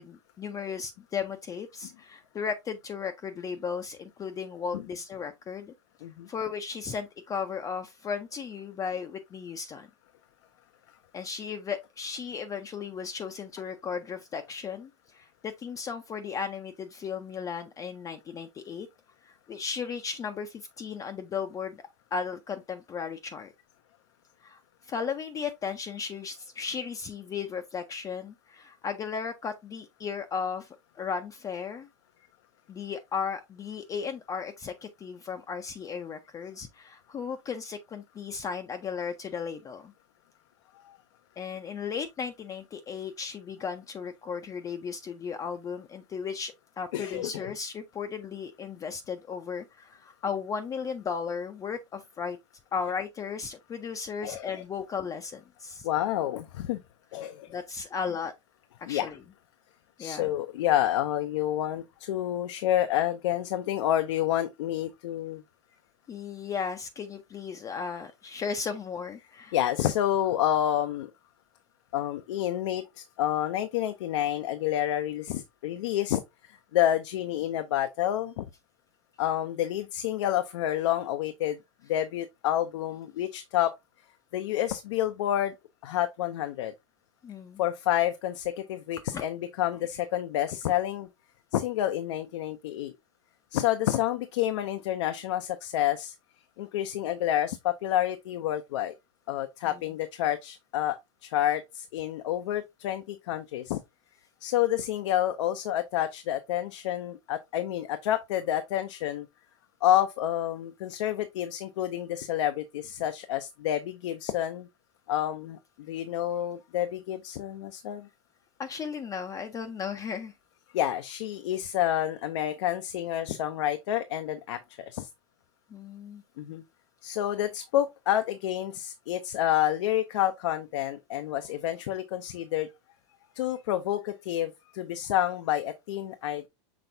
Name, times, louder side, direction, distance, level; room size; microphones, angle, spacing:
voice 1, 0.0-5.7 6.3-9.9 11.1-18.9 19.2-21.8 22.1-23.5 24.4-31.9 32.7-39.9 41.4-52.4 52.7-55.9 57.5-58.3 58.9-59.1 60.0-60.3 66.1-69.5 87.2-87.6 89.1-89.2 118.6-120.3 125.7-126.2, left 6 dB, 20° left, 0.5 m, -35 dB
voice 2, 46.9-47.5 54.2-54.6 55.8-56.8 57.1-57.6 58.9-59.1 60.0-65.4 69.5-71.1 71.9-78.4 79.2-81.6 81.9-83.7 84.3-85.5 85.8-86.7 87.6-91.1 91.5-92.9 93.5-96.1 96.6-98.9 99.3-103.8 104.4-109.3 109.8-114.7 115.1-118.1 120.7-125.1 126.4-126.6 127.0-132.7 133.4-136.5, left 12 dB, 75° left, 0.5 m, -29 dB
6.0 x 3.3 x 2.6 m
supercardioid pair, 125°, 15 cm